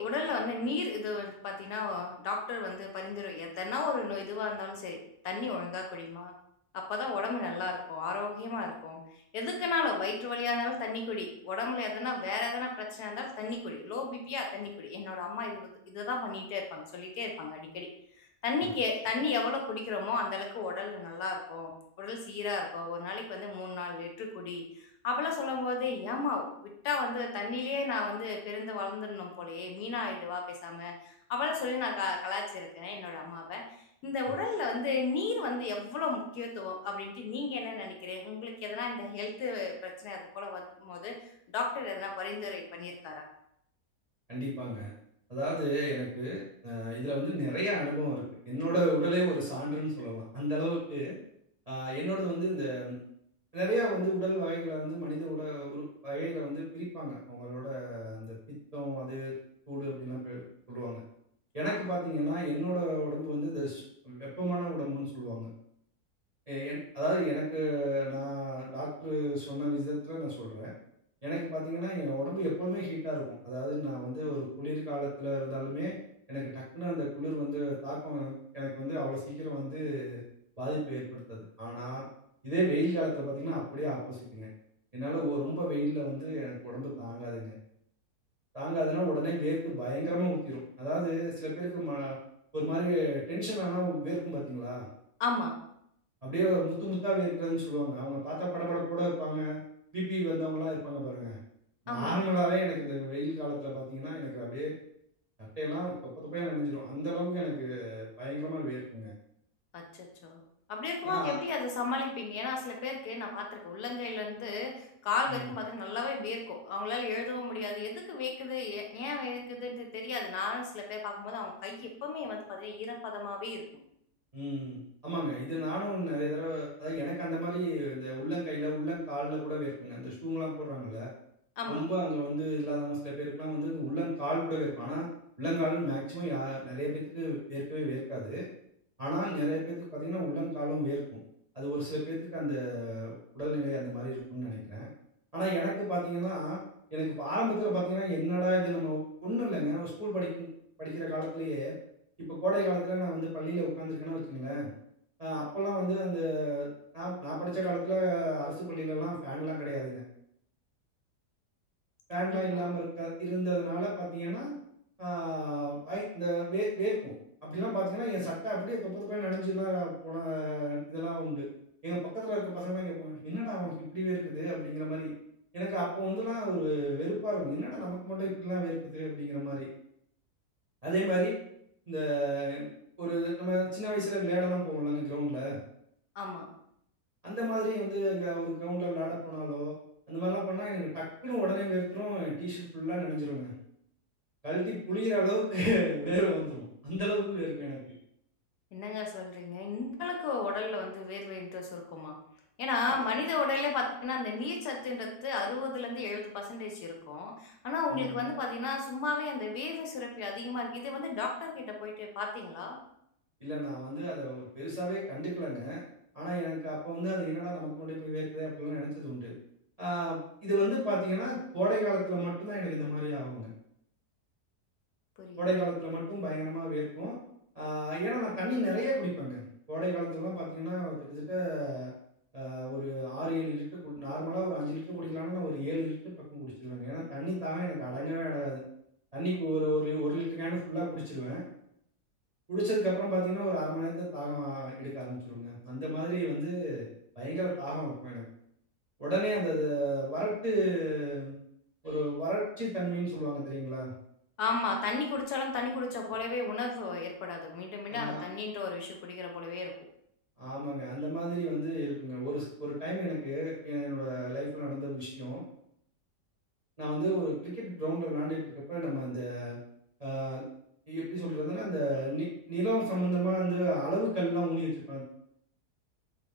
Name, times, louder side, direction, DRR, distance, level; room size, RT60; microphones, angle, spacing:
voice 1, 0.0-6.3 6.7-9.0 9.3-17.9 18.2-26.5 26.8-33.6 34.0-41.2 41.5-43.3 61.6-61.9 95.2-95.6 101.9-102.2 109.7-110.4 110.7-123.6 131.6-131.8 162.2-162.6 186.2-186.5 198.7-202.2 202.6-212.8 225.2-225.4 254.4-259.8, left 4 dB, 75° left, 3 dB, 1.1 m, -34 dB
voice 2, 44.3-44.9 45.3-51.2 51.7-53.0 53.5-59.3 59.7-60.4 60.7-61.0 61.5-65.5 66.5-70.7 71.2-75.9 76.3-80.2 80.6-82.0 82.4-84.5 84.9-87.5 88.5-92.2 92.5-94.9 96.2-99.6 99.9-101.4 101.8-104.7 105.6-109.1 111.0-111.3 115.3-115.5 124.3-131.1 131.7-135.1 135.4-138.4 139.0-141.2 141.5-144.9 145.3-146.6 146.9-150.5 150.8-151.7 152.3-154.7 155.2-160.0 162.1-164.5 165.0-167.1 167.4-171.5 171.8-175.1 175.5-179.7 180.8-181.3 181.9-182.7 183.0-185.6 187.2-189.7 190.1-193.5 194.4-197.8 202.9-203.1 207.9-208.3 213.4-215.8 216.1-219.3 219.8-223.5 225.4-227.2 227.5-231.9 232.3-235.9 236.3-238.6 239.1-241.4 242.5-246.9 247.1-248.2 249.0-251.3 251.8-253.9 257.9-258.2 260.4-265.4 266.8-269.6 270.0-270.4 270.9-275.0, equal, 30° right, -8 dB, 0.8 m, -33 dB
3.3 x 2.4 x 3.5 m, 0.72 s
omnidirectional pair, 1.7 m